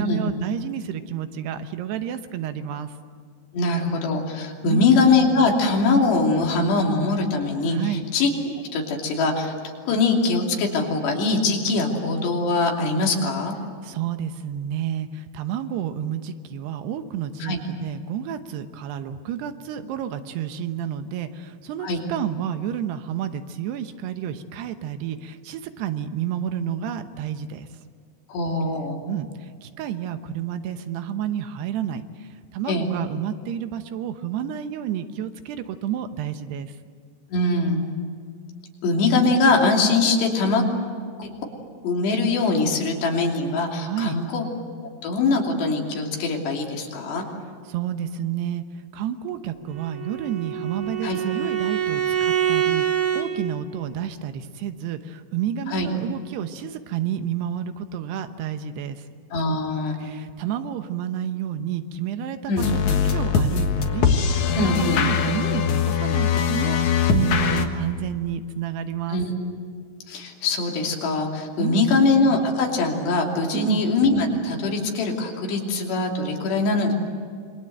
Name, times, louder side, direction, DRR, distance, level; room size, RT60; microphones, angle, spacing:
voice 1, 0.0-2.9 4.6-4.9 7.7-8.0 13.8-27.7 29.1-36.7 43.8-44.2 47.7-48.6 48.9-59.0 60.0-69.2 71.6-71.9 73.5-73.9, right 9 dB, 80° right, 9 dB, 3.1 m, -30 dB
voice 2, 3.5-13.5 17.4-17.6 21.8-22.0 28.3-29.0 32.7-32.9 37.3-37.8 38.8-40.7 41.2-41.3 41.8-44.4 45.0-47.3 51.0-51.2 55.7-55.9 59.3-60.1 62.5-62.7 64.5-65.1 69.1-69.3 70.1-76.9, left 3 dB, 80° left, 1 dB, 5.0 m, -22 dB
Bowed string instrument, 49.8-53.3, right 9 dB, 45° right, 4.6 m, -25 dB
sound 1, 62.6-67.7, left 7 dB, 60° left, 2.3 m, -22 dB
27.0 x 23.0 x 7.9 m, 2.1 s
omnidirectional pair, 4.8 m